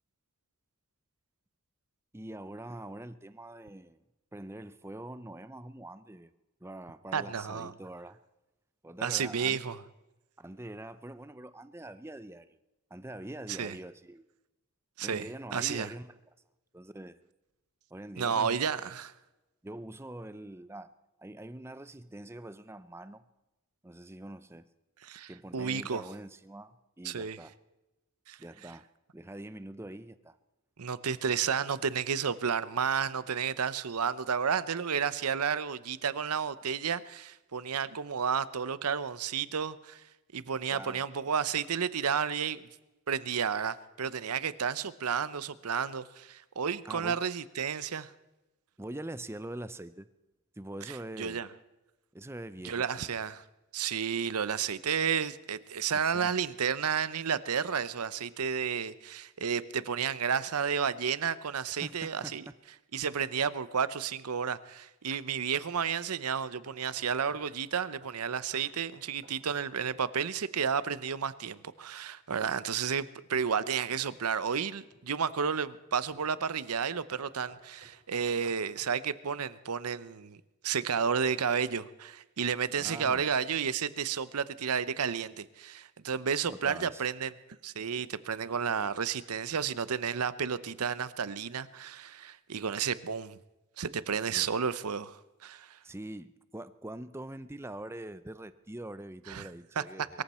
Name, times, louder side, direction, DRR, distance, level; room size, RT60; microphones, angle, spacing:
voice 1, 2.1-4.0 4.3-6.3 6.6-8.2 8.8-9.7 10.4-12.6 12.9-14.3 15.0-16.2 16.7-17.2 17.9-18.8 19.6-20.9 21.2-23.2 23.8-24.7 25.3-27.5 28.4-28.9 29.1-30.4 40.7-41.0 46.9-47.2 48.8-50.1 50.6-51.4 52.1-53.0 55.9-56.3 61.8-62.3 82.8-83.2 86.5-87.0 94.3-94.5 95.8-100.2, right 1 dB, 10° right, 13 dB, 0.5 m, -44 dB
voice 2, 7.1-7.7 9.0-9.8 13.5-13.8 15.0-15.9 18.2-19.1 25.0-26.0 27.0-27.4 28.3-28.7 30.8-40.0 40.3-42.7 43.1-48.1 50.9-51.5 52.6-53.4 53.7-62.5 62.9-80.4 80.6-87.3 87.6-93.4 93.8-95.8 99.3-99.5 99.8-99.9, right 7 dB, 90° right, 16 dB, 0.8 m, -32 dB
sound 1, 66.7-67.6 68.0-68.2 68.5-68.7 68.9-69.7 69.9-70.3 73.6-74.3 74.9-75.3 76.1-76.4 76.6-76.8 77.1-79.0, right 2 dB, 50° right, 5.5 m, -56 dB
23.0 x 14.5 x 4.3 m, 1.0 s
head